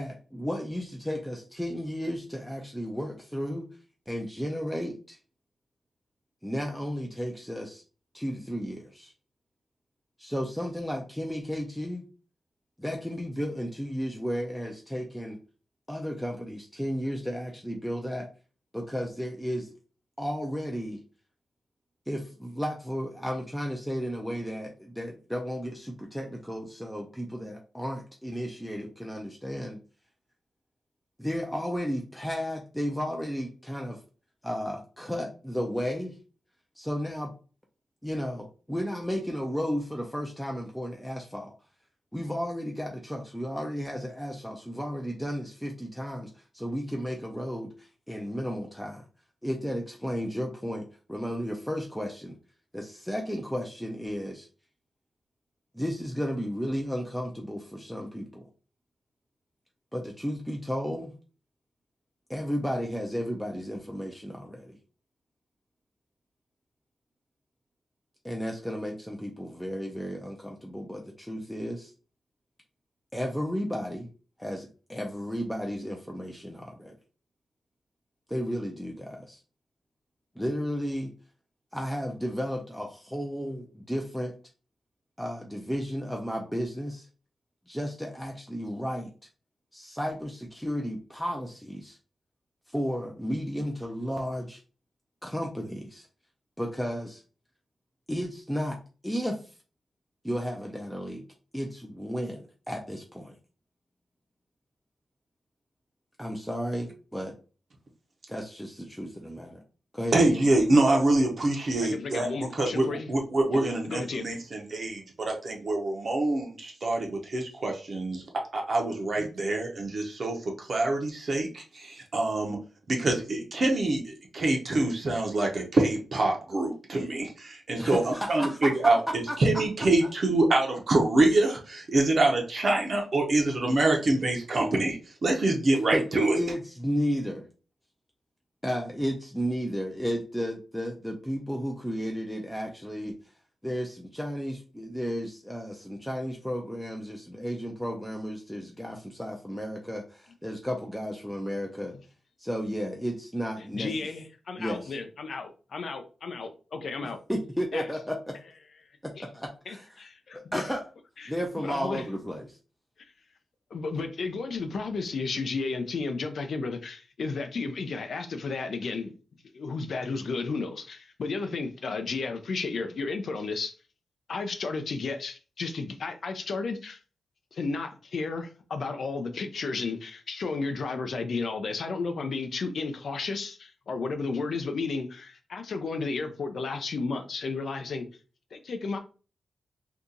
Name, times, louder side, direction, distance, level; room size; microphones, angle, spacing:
voice 1, 0.0-3.7 4.1-5.2 6.4-7.8 8.1-9.1 10.2-12.0 12.8-15.4 15.9-18.3 18.7-19.7 20.2-21.0 22.1-29.8 31.2-34.0 34.4-36.2 36.8-37.3 38.0-41.5 42.1-49.0 49.4-52.4 52.7-54.5 55.7-58.5 59.9-61.1 62.3-64.8 68.2-71.9 73.1-74.1 74.4-77.0 78.3-79.4 80.4-81.1 81.7-84.3 85.2-87.1 87.7-89.1 89.7-92.0 92.7-94.6 95.2-96.1 96.6-97.2 98.1-98.8 99.0-99.5 100.2-101.2 101.5-103.3 106.2-107.4 108.3-109.6 109.9-110.5 127.8-128.7 129.3-129.4 135.9-136.1 136.3-137.5 138.6-143.2 143.6-152.0 152.4-153.9 154.6-154.9 157.3-158.4 159.0-160.0 160.3-160.8 161.3-162.6, equal, ahead, 0.4 m, -33 dB
voice 2, 110.1-122.6 122.9-129.0 129.4-136.4, right 2 dB, 45° right, 0.7 m, -25 dB
voice 3, 111.8-113.1 113.9-114.3 153.7-157.2 157.7-157.8 159.2-159.3 159.7-160.6 161.2-162.0 163.0-163.1 163.7-169.1 169.5-173.7 174.3-177.0 177.5-188.1 188.5-189.0, left 4 dB, 60° left, 0.4 m, -33 dB
2.7 x 2.4 x 3.7 m
wide cardioid pair, 145°, 0 cm